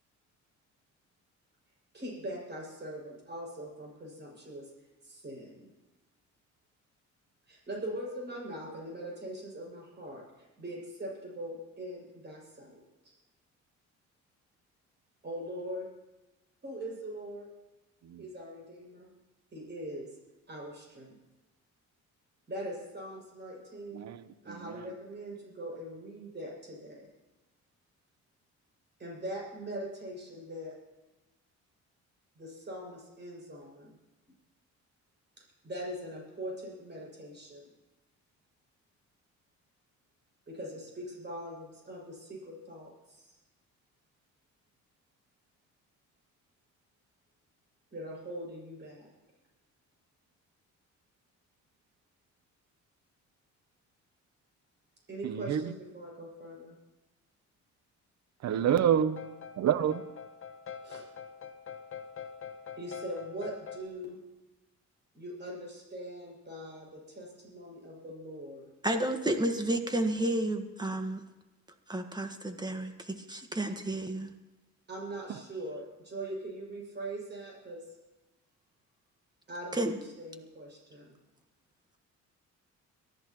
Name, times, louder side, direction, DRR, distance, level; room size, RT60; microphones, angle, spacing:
voice 1, 1.9-4.7 5.0-5.7 7.5-10.2 10.6-13.1 15.2-15.9 16.6-17.5 18.2-19.1 19.5-20.1 20.5-21.2 22.5-24.1 24.4-27.1 29.0-30.7 32.4-34.0 35.6-37.6 40.5-43.3 47.9-49.1 55.1-56.7 60.8-61.0 62.8-64.2 65.1-68.7 74.9-77.8 79.5-81.1, right 1 dB, 35° right, -3 dB, 6.6 m, -42 dB
voice 2, 23.9-24.9 55.2-55.8 58.4-59.2 59.6-60.0 75.3-75.4, right 9 dB, 60° right, 14 dB, 0.8 m, -28 dB
sound 1, 58.5-63.9, left 7 dB, 45° left, 1.2 m, -45 dB
voice 3, 68.8-71.2 71.9-74.3 79.7-80.0, right 1 dB, 15° right, 7 dB, 1.6 m, -31 dB
23.0 x 14.0 x 3.1 m, 1.1 s
cardioid pair, 90°, 30 cm